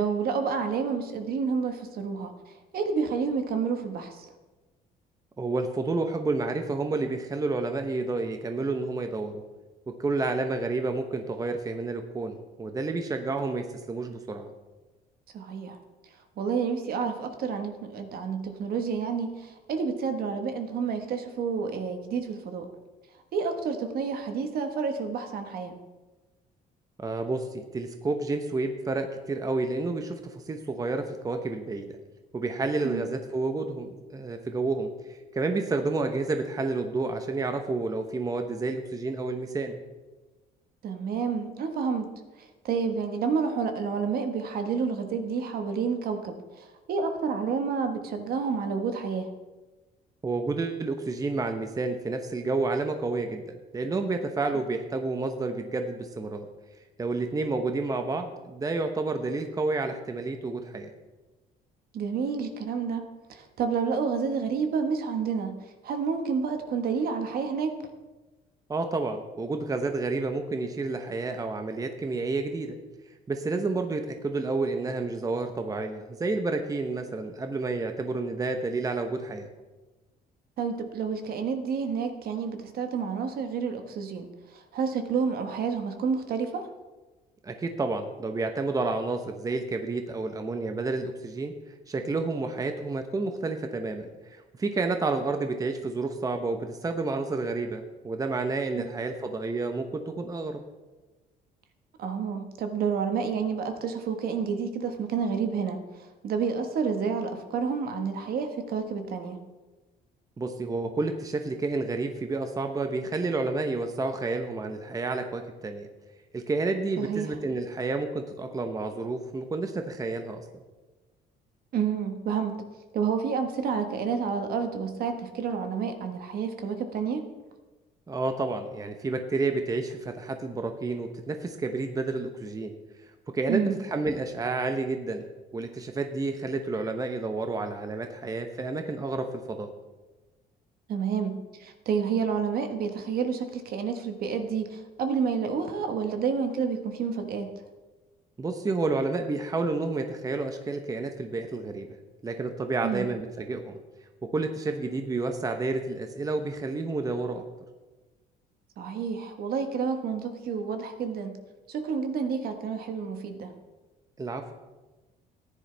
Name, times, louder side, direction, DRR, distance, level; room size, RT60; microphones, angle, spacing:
voice 1, 0.0-2.3 2.7-4.3 15.3-15.8 16.4-22.7 23.3-25.8 32.8-33.0 40.8-42.1 42.4-49.3 61.9-65.5 65.8-67.8 80.6-86.7 102.0-105.8 106.2-109.4 117.0-117.3 121.7-122.5 122.9-127.2 133.5-133.7 140.9-147.5 152.8-153.1 158.8-161.3 161.7-163.5, right 6 dB, 65° right, 6 dB, 1.4 m, -29 dB
voice 2, 5.4-9.4 10.0-14.5 27.0-32.0 32.3-39.8 50.2-56.5 57.0-60.9 68.7-72.8 73.3-79.5 87.4-91.5 91.9-100.6 110.4-115.9 116.3-120.4 128.1-132.7 133.3-135.2 135.5-139.7 148.4-152.0 152.2-153.8 154.3-157.4 164.2-164.5, right 3 dB, 20° right, 6 dB, 0.9 m, -30 dB
14.5 x 10.5 x 3.4 m, 1.2 s
cardioid pair, 110°, 17 cm